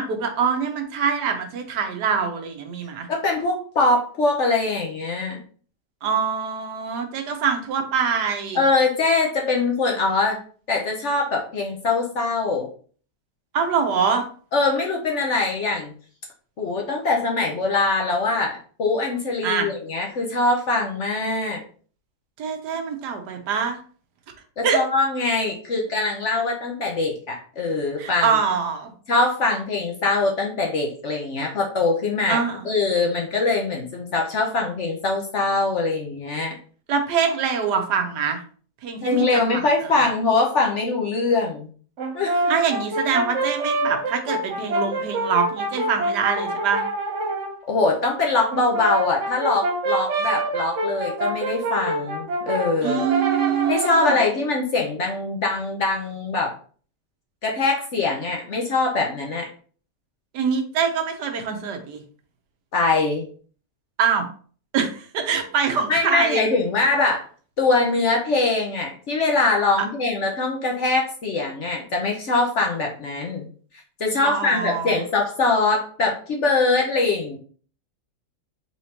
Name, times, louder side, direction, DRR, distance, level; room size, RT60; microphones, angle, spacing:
voice 1, 0.0-3.1 6.0-8.6 13.5-14.2 19.4-19.7 22.4-23.8 24.6-24.8 28.0-28.9 32.3-32.7 36.9-38.4 38.8-39.9 42.5-46.8 52.8-54.2 60.3-62.0 64.0-64.3 64.7-66.4 74.2-74.9, right 6 dB, 75° right, 5 dB, 1.4 m, -24 dB
voice 2, 3.1-5.4 8.5-10.4 10.7-12.7 14.5-15.9 16.6-21.6 24.6-28.4 29.1-32.4 32.6-36.6 39.0-41.7 42.1-42.5 47.7-53.1 53.7-56.5 57.4-59.5 62.7-63.3 65.9-67.2 67.6-73.4 74.0-77.4, left 3 dB, 55° left, 0 dB, 0.9 m, -23 dB
Brass instrument, 42.0-47.5 48.5-54.3, right 1 dB, 60° right, 0.9 m, -26 dB
4.3 x 3.6 x 2.8 m, 0.42 s
omnidirectional pair, 1.9 m